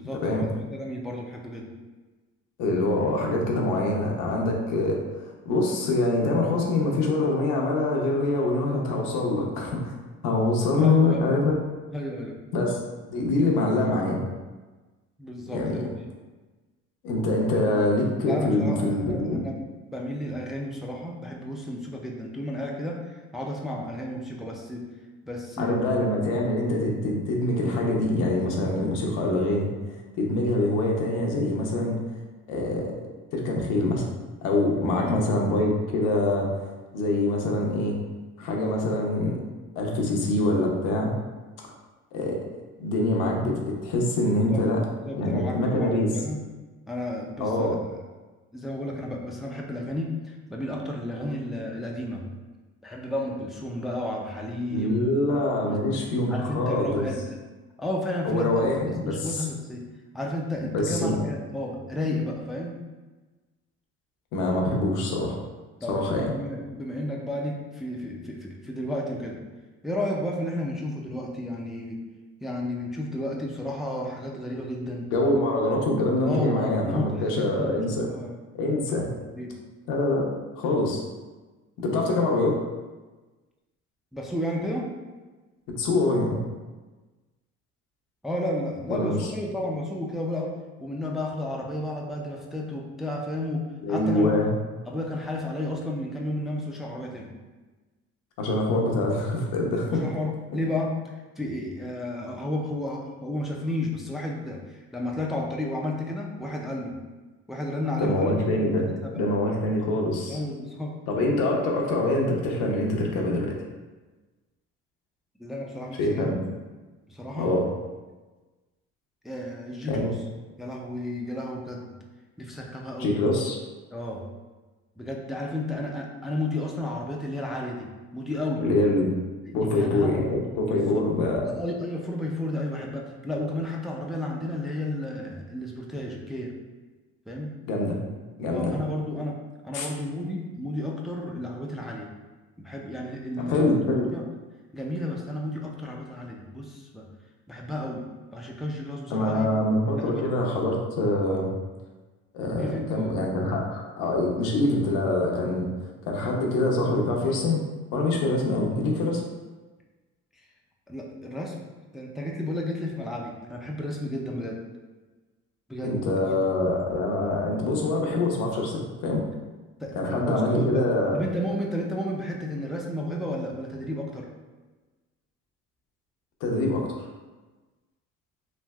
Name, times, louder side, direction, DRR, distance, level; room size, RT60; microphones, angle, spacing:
voice 1, 0.0-1.7 10.8-11.4 11.9-12.4 15.2-15.9 17.6-17.7 18.2-24.8 25.2-25.8 34.9-35.2 44.5-46.4 46.9-47.8 48.5-52.3 52.8-55.1 55.6-56.0 56.3-57.4 57.8-59.8 60.1-62.8 65.8-69.4 69.8-72.0 72.4-75.1 76.2-78.3 79.3-79.6 84.1-84.9 88.2-90.5 90.8-94.4 94.9-97.3 100.0-107.0 107.5-109.3 110.3-111.0 115.4-116.4 117.1-117.5 119.2-120.1 120.6-121.9 122.4-123.2 123.9-124.2 125.0-128.6 129.4-130.1 130.7-131.1 131.4-136.5 137.3-137.5 138.5-139.4 139.6-142.1 142.6-143.8 144.1-144.3 144.7-147.1 147.5-149.5 150.0-150.4 152.6-153.1 160.9-161.6 161.9-164.7 165.7-166.0 166.3-166.4 169.8-170.8 171.1-174.3, left 1 dB, ahead, -2 dB, 0.3 m, -32 dB
voice 2, 2.6-9.9 10.2-11.5 12.5-12.8 13.1-14.2 15.5-15.8 17.0-19.4 25.6-32.0 32.5-34.1 34.4-36.5 36.9-38.0 38.4-39.4 39.8-41.1 42.1-42.4 42.8-44.8 45.1-46.1 47.4-47.7 54.7-57.0 58.2-59.4 60.7-61.2 64.3-65.4 65.9-66.3 75.1-78.1 78.5-79.1 79.9-80.3 80.6-81.0 81.8-82.6 85.7-86.4 88.9-89.3 93.8-94.5 98.4-100.0 108.0-108.8 109.1-110.4 111.1-113.6 116.0-116.3 117.4-117.7 119.9-120.1 123.0-123.6 128.6-129.1 129.5-131.5 137.7-138.0 138.4-138.7 139.7-139.9 143.4-144.1 149.1-151.5 152.3-155.7 156.0-157.6 157.9-159.2 165.8-169.2 170.0-171.2 176.4-176.9, left 2 dB, 90° left, 0 dB, 0.6 m, -25 dB
3.2 x 2.6 x 2.3 m, 1.2 s
cardioid pair, 100°, 30 cm